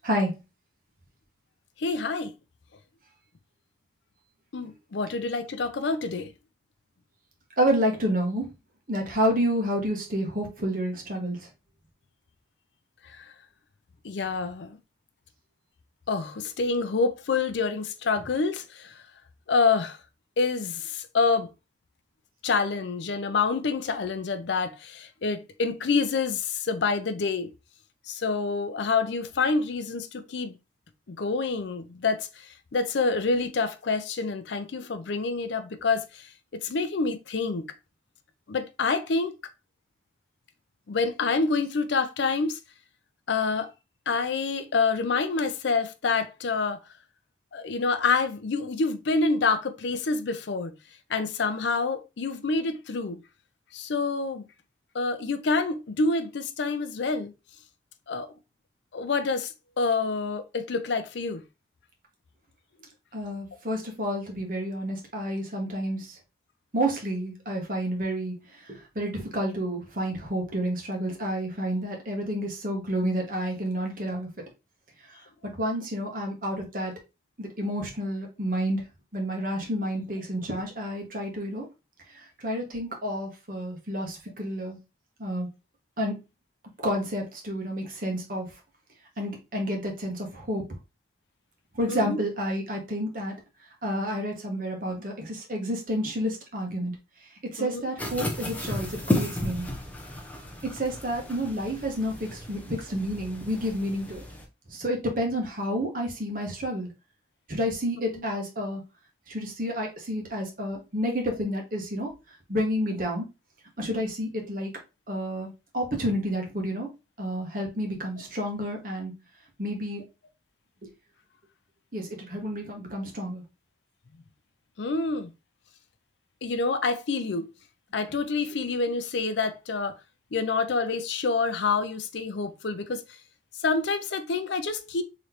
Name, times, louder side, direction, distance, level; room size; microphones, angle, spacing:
voice 1, 0.0-0.4 7.6-8.4 8.9-11.5 63.1-66.2 66.7-74.3 75.4-76.9 77.4-78.8 79.1-81.7 82.1-84.8 85.2-85.5 86.0-86.2 86.8-88.5 89.2-90.6 91.8-93.4 93.8-96.9 97.4-99.7 100.6-104.2 104.7-106.9 107.5-108.8 109.3-112.1 112.5-113.3 113.8-114.7 115.1-115.5 115.7-116.9 117.2-119.2 119.6-120.0 121.9-123.4, equal, 45° right, 1.2 m, -30 dB
voice 2, 1.8-2.3 4.5-6.3 13.0-13.3 14.0-14.8 16.1-18.9 19.5-20.0 20.4-21.5 22.4-27.5 28.1-30.6 31.1-32.4 32.7-37.7 38.5-39.3 40.9-42.6 43.3-43.7 44.1-46.8 47.5-50.7 51.1-53.2 53.7-54.5 54.9-57.3 58.1-58.3 58.9-61.4 91.9-92.2 97.6-97.8 108.2-108.3 124.8-125.3 126.4-127.5 127.9-130.0 130.3-133.0 133.6-135.0, left 4 dB, 75° left, 0.5 m, -27 dB
sound 1, 98.0-104.5, left 1 dB, 10° left, 0.7 m, -33 dB
3.9 x 3.2 x 2.8 m
head